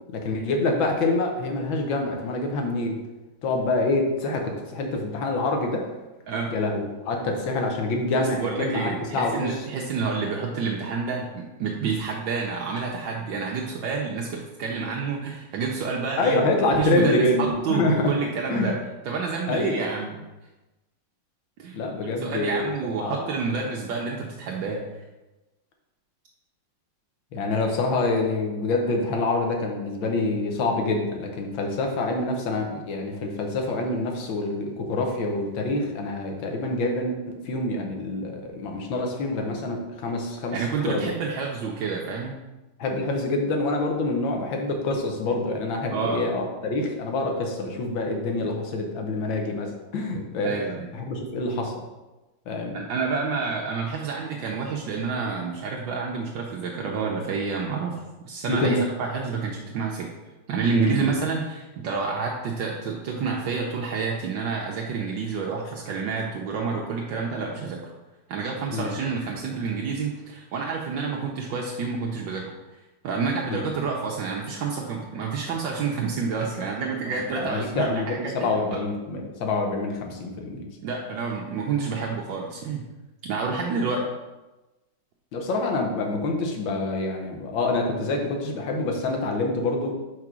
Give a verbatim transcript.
لكن يجيب لك بقى كلمه هي ملهاش جمع، طب انا اجيبها منين؟ تقعد بقى ايه تسحل، كنت اتسحلت في امتحان العربي ده. اه. يا لهوي قعدت اتسحل عشان اجيب بس جمع بقول لك كلمه قعدت ايه، ساعه تحس ان ونص. تحس ان هو اللي بيحط الامتحان ده م- بيتحدانا، عاملها تحدي. انا هجيب سؤال الناس كانت بتتكلم عنه، هجيب سؤال بقى ايوه ايه هيطلع مفيش ترند مدرس كده. حطه وكل الكلام ده. طب انا ذنبي ايه يا ايوه. عم؟ لا هات بجد. سؤال يا عم وحط آه، للمدرس بقى اللي انت بتتحداه. يعني انا بصراحه يعني بجد امتحان العربي ده كان بالنسبه لي صعب جدا، لكن فلسفه علم النفس انا يعني في الفلسفه وعلم النفس والجغرافيا والتاريخ انا تقريبا جايب فيهم يعني ال- ما مش ناقص فيهم غير مثلا خمس خمس يعني ست كنت بتحب درجات. الحفظ وكده فاهم. بحب الحفظ جدا، وانا برضو من النوع بحب القصص برضو، يعني انا احب ايه اه. اقرا تاريخ، انا بقرا قصه بشوف بقى إيه الدنيا اللي حصلت قبل ما انا اجي مثلا. فاهم؟ ايوه. بحب اشوف ايه اللي حصل. فاهم؟ انا بقى ما انا الحفظ عندي كان وحش، لان انا مش عارف بقى عندي مشكله في الذاكره بقى ولا فيا ما اعرفش، بس انا اي بتنسى. ذاكره حفظ ما كانتش بتجمع سكه. يعني الانجليزي مثلا، انت لو قعدت ت- ت- تقنع فيا طول حياتي ان انا اذاكر انجليزي واحفظ كلمات وجرامر وكل الكلام ده، لا مش هذاكره. انا جايب خمسة وعشرين من خمسين في الانجليزي، وانا عارف ان انا ما كنتش كويس فيه وما كنتش بذاكره، فنجح بدرجات الرأف اصلا. يعني ما فيش خمسة ما فيش خمسة وعشرين من خمسين ده اصلا، يعني انا كنت جايب لا انا تلاتة وعشرين انا ولا جبت حاجه. سبعة واربعين من سبعة واربعين من خمسين في الانجليزي. لا انا ما كنتش بحبه خالص يعني، لا لحد دلوقتي. لا بصراحه انا ما ما كنتش ب... يعني اه انا كنت زيك ما كنتش بحبه، بس انا اتعلمت برضو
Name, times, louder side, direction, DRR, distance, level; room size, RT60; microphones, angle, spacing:
voice 1, 0.1-3.0 3.4-5.8 6.5-9.6 16.2-18.1 18.5-18.7 19.5-19.9 21.7-22.7 23.0-23.2 27.3-41.1 42.8-50.6 50.9-51.7 52.5-52.8 58.5-58.8 60.8-61.0 68.7-68.9 73.5-73.6 77.1-80.7 85.3-90.0, left 2 dB, 90° left, 2 dB, 1.8 m, -26 dB
voice 2, 8.2-18.8 19.0-20.2 21.6-21.8 22.2-24.8 40.5-42.4 45.9-46.3 50.4-50.9 52.7-58.0 58.3-60.1 60.5-67.9 68.3-72.5 73.0-78.8 80.8-82.8 83.2-84.1, right 5 dB, 75° right, -1 dB, 1.4 m, -29 dB
4.8 x 4.8 x 6.0 m, 1.1 s
omnidirectional pair, 2.1 m